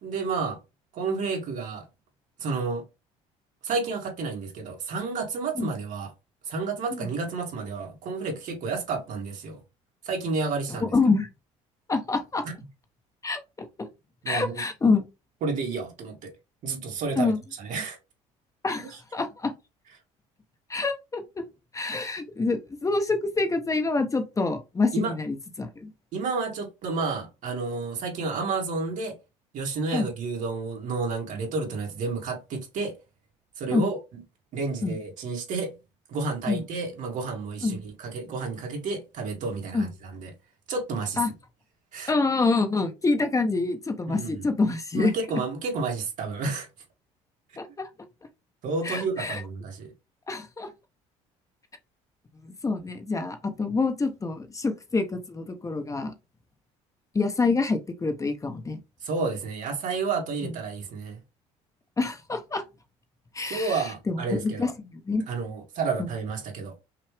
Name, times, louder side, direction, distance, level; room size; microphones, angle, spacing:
voice 1, 0.0-0.6 0.9-1.8 2.4-2.8 3.6-6.1 6.4-9.6 10.0-10.9 14.2-14.6 15.4-16.3 16.6-17.3 17.6-18.0 24.9-25.1 26.1-29.2 29.5-32.9 33.6-34.0 34.5-35.7 36.1-40.3 40.7-41.2 41.9-42.1 44.1-44.5 44.9-46.7 48.6-49.9 59.0-61.2 63.5-64.7 65.3-66.7, right 4 dB, 65° right, 2.1 m, -30 dB
voice 2, 10.8-11.3 11.9-12.5 13.2-13.7 14.3-15.0 17.2-17.4 18.6-19.5 20.7-21.4 21.7-25.9 29.9-30.1 33.7-33.9 34.8-35.0 36.5-36.6 37.6-37.8 39.7-39.9 41.2-41.3 42.1-45.1 47.6-47.9 48.8-49.4 50.3-50.7 52.4-56.1 57.1-58.8 60.4-60.5 62.0-62.6 63.3-65.2 66.0-66.1, left 3 dB, 25° left, 0.9 m, -26 dB
5.8 x 2.3 x 3.4 m
supercardioid pair, 80°, 14 cm